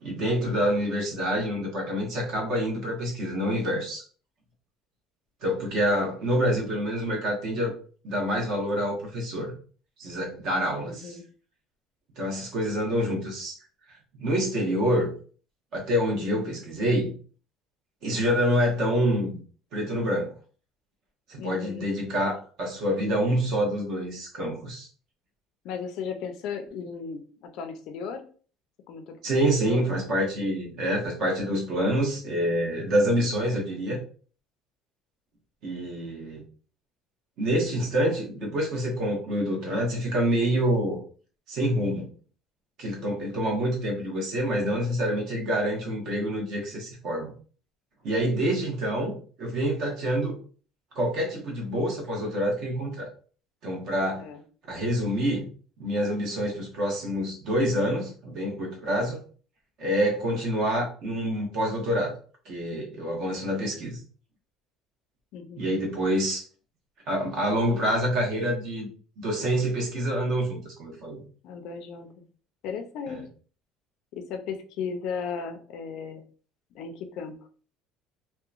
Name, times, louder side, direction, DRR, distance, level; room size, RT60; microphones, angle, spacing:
voice 1, 0.0-4.0 5.4-7.7 8.0-9.5 10.0-11.2 12.2-13.6 14.2-15.1 15.7-17.1 18.0-19.4 19.7-20.3 21.3-24.9 29.2-34.0 35.6-36.4 37.4-41.0 41.5-42.1 42.8-47.3 48.0-50.3 50.9-53.1 53.6-54.2 54.7-55.5 55.8-59.2 59.8-62.2 62.4-64.0 65.6-66.4 67.1-68.9 69.2-71.2 73.1-73.2, equal, 50° right, -1 dB, 0.9 m, -27 dB
voice 2, 10.8-11.2 21.4-21.9 25.6-28.2 28.9-29.2 29.5-29.8 48.2-48.4 54.0-54.4 65.3-65.8 71.4-72.1 72.6-73.2 74.1-76.2 76.7-77.4, left 6 dB, 55° left, 7 dB, 0.4 m, -36 dB
2.8 x 2.2 x 2.4 m, 0.41 s
cardioid pair, 155°, 0 cm